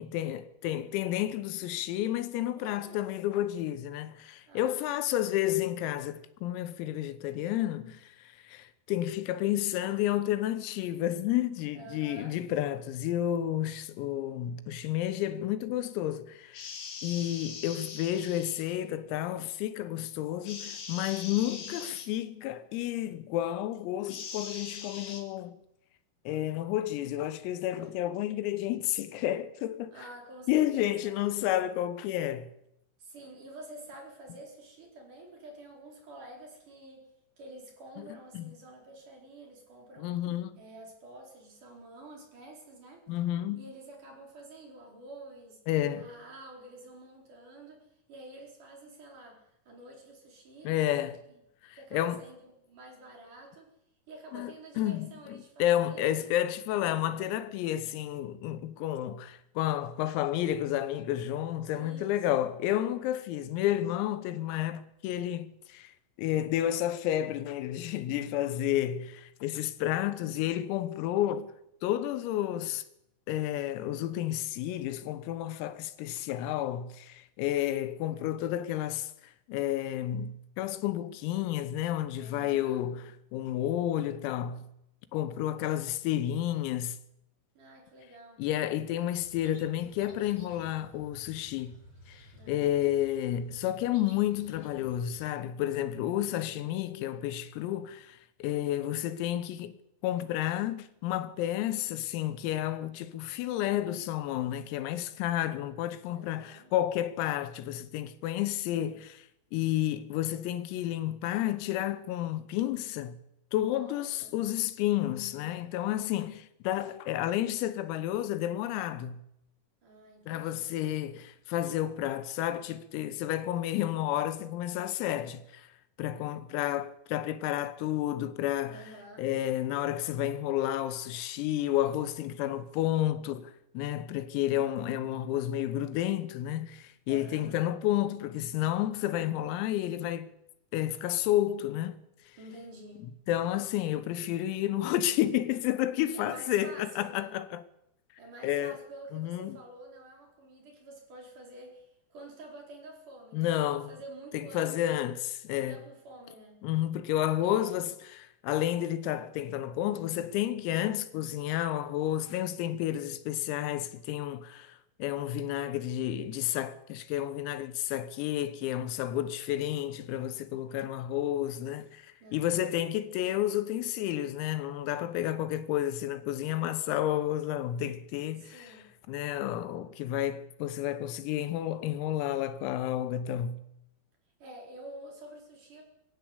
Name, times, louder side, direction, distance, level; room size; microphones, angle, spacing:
voice 1, 0.0-16.6 17.0-25.6 26.3-29.9 30.5-32.5 38.0-38.1 38.3-38.5 40.0-40.6 43.1-43.7 45.7-46.1 50.7-51.2 51.6-52.2 54.3-65.9 66.2-71.5 71.8-72.9 73.3-79.1 79.5-84.7 85.1-87.0 88.4-91.8 92.1-92.2 92.5-99.7 100.0-109.3 109.5-113.2 113.5-119.2 120.3-125.7 126.0-128.8 129.2-140.3 140.7-142.0 143.3-147.6 148.4-148.8 149.1-149.6 153.3-153.9 154.3-155.8 156.6-157.9 158.2-178.8 179.1-183.6, left 12 dB, 90° left, 3.9 m, -31 dB
voice 2, 2.5-3.2 4.5-5.5 11.7-12.4 27.7-27.9 29.9-31.3 33.0-37.1 37.4-40.1 40.6-43.0 43.6-45.6 46.0-51.4 51.8-53.7 54.1-56.3 61.7-62.5 82.2-82.8 87.6-88.4 92.3-92.9 106.1-106.7 113.7-114.4 119.8-120.7 128.7-129.3 137.1-137.6 142.4-143.1 146.1-147.3 148.2-155.1 155.6-156.6 157.4-157.9 172.2-172.7 178.4-178.9 184.4-185.8, right 1 dB, 40° right, 5.5 m, -49 dB
sound 1, 16.5-18.7 20.4-22.1 24.1-25.2, left 6 dB, 55° left, 4.2 m, -42 dB
sound 2, 89.1-95.3, equal, 5° left, 6.5 m, -55 dB
23.5 x 15.5 x 8.2 m
omnidirectional pair, 6.0 m